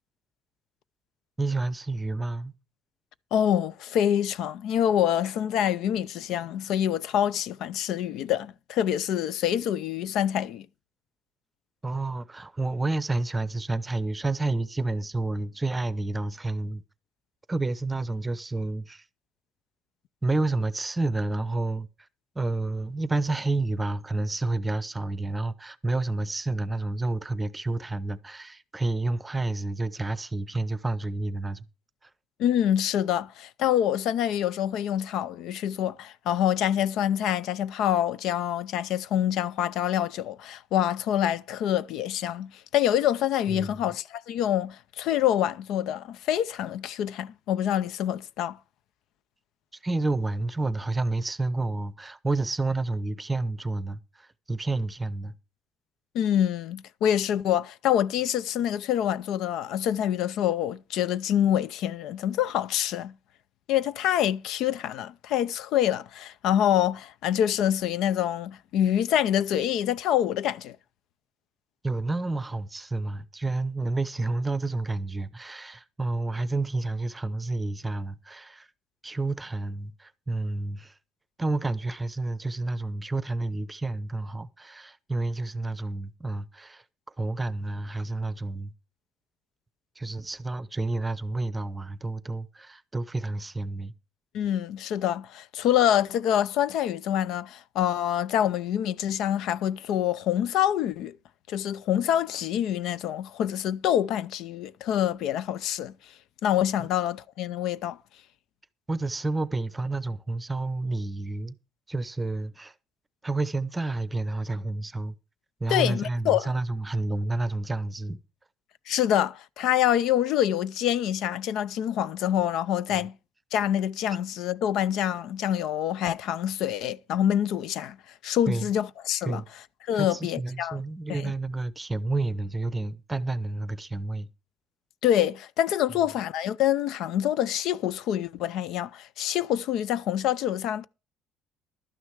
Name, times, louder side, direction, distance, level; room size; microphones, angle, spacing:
voice 1, 1.4-2.6 11.8-16.8 17.5-19.0 20.2-21.9 22.4-31.6 43.5-43.8 49.8-55.3 71.8-78.7 79.0-80.9 81.4-86.8 87.2-88.7 90.0-93.9 106.8-106.9 108.9-111.6 111.9-112.7 113.2-115.1 115.6-118.2 122.9-123.0 124.1-124.2 128.5-128.7 129.2-129.5 129.9-134.3, right 2 dB, 15° right, 0.7 m, -30 dB
voice 2, 3.3-10.7 32.4-48.6 56.1-63.1 63.7-70.8 94.3-101.2 101.5-105.9 106.4-108.0 115.7-116.5 118.9-123.1 123.5-128.0 128.2-129.4 129.8-130.8 131.1-131.3 135.0-140.9, left 10 dB, 75° left, 0.5 m, -26 dB
12.0 x 9.7 x 4.7 m
cardioid pair, 135°, 0 cm